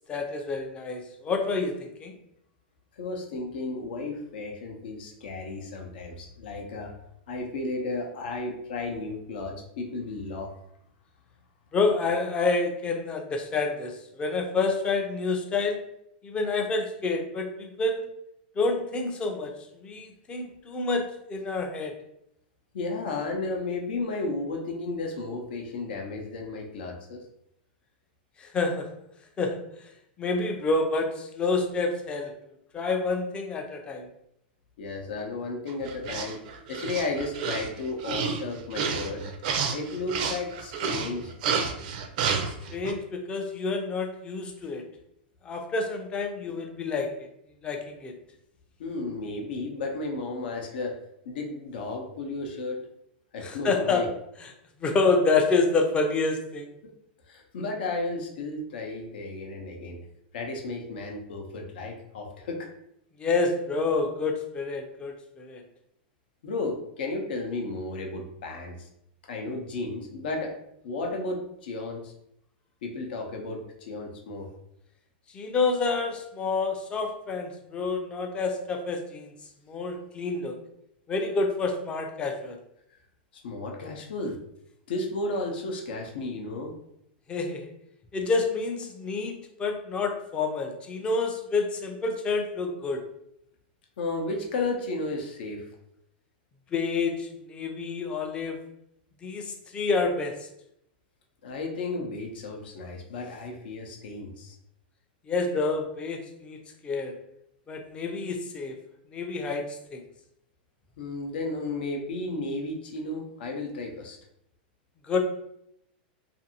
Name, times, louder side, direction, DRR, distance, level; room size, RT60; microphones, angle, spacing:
voice 1, 0.1-2.1 11.7-15.8 16.2-18.1 18.6-21.9 28.4-28.9 29.4-29.6 30.2-32.3 32.7-34.1 42.7-44.8 45.4-47.1 47.6-48.1 53.4-54.0 54.4-54.5 54.8-56.7 63.2-65.6 75.3-79.3 79.7-80.6 81.1-82.6 87.3-87.7 88.1-93.0 96.7-98.6 99.2-100.3 105.3-106.6 106.8-107.1 107.7-108.8 109.1-109.6 109.9-110.0 115.1-115.2, left 3 dB, 20° left, 4 dB, 0.4 m, -28 dB
voice 2, 3.0-6.9 7.3-10.6 22.7-27.2 34.8-36.4 36.7-39.3 39.7-41.3 48.8-51.0 51.2-52.8 53.3-54.1 57.3-60.0 60.3-62.7 66.4-68.9 69.2-70.5 70.8-72.1 72.8-74.5 83.4-84.4 84.9-86.7 94.0-95.7 101.4-104.6 111.0-114.2, left 2 dB, 75° left, 2 dB, 0.7 m, -33 dB
sound 1, 35.7-42.9, right 6 dB, 55° right, 0.4 m, -30 dB
2.6 x 2.5 x 2.7 m, 0.76 s
supercardioid pair, 140°, 5 cm